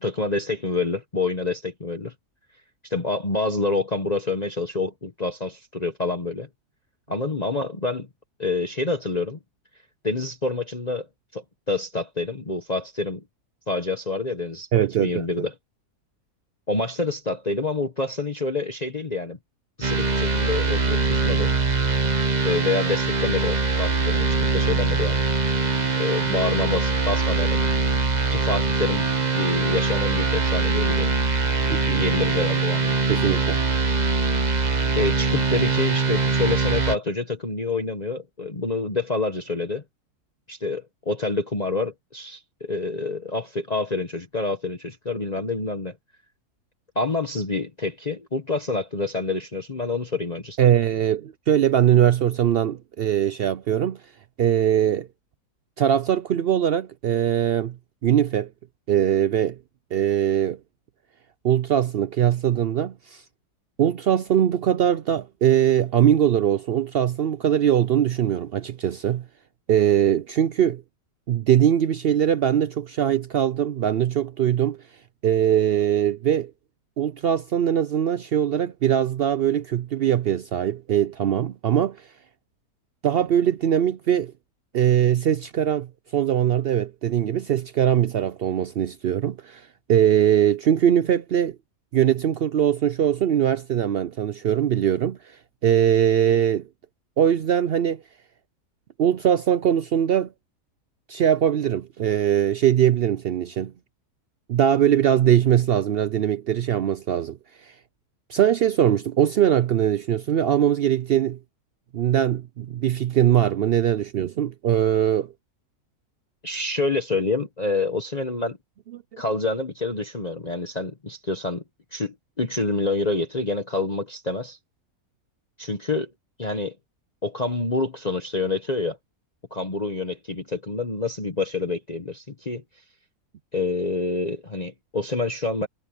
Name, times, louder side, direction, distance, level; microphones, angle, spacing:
voice 1, 0.0-2.1 2.9-6.5 7.1-8.1 8.4-9.4 10.0-11.1 11.3-13.2 13.7-15.5 16.7-19.4 19.8-21.5 22.4-25.2 26.0-27.7 28.3-31.2 32.0-33.0 35.0-39.8 40.5-45.9 46.9-50.6 116.4-118.6 119.2-121.6 121.9-124.6 125.6-126.1 126.4-126.7 127.2-129.0 129.5-132.6 133.5-135.7, left 3 dB, 30° left, 1.3 m, -27 dB
voice 2, 14.7-15.2 31.7-32.0 33.1-33.6 50.6-54.0 54.4-55.1 55.8-57.8 58.0-58.5 58.9-59.6 59.9-60.6 61.4-63.2 63.8-69.2 69.7-70.8 71.3-74.8 75.2-76.5 77.0-82.0 83.0-84.3 84.7-91.6 91.9-95.4 95.6-96.7 97.2-98.0 99.0-100.3 101.1-103.7 104.5-107.4 107.6-107.7 108.3-111.4 111.9-115.3 118.9-119.0, right 10 dB, 85° right, 0.5 m, -21 dB
sound 1, 19.8-37.0, right 3 dB, 30° right, 1.4 m, -22 dB
omnidirectional pair, 1.7 m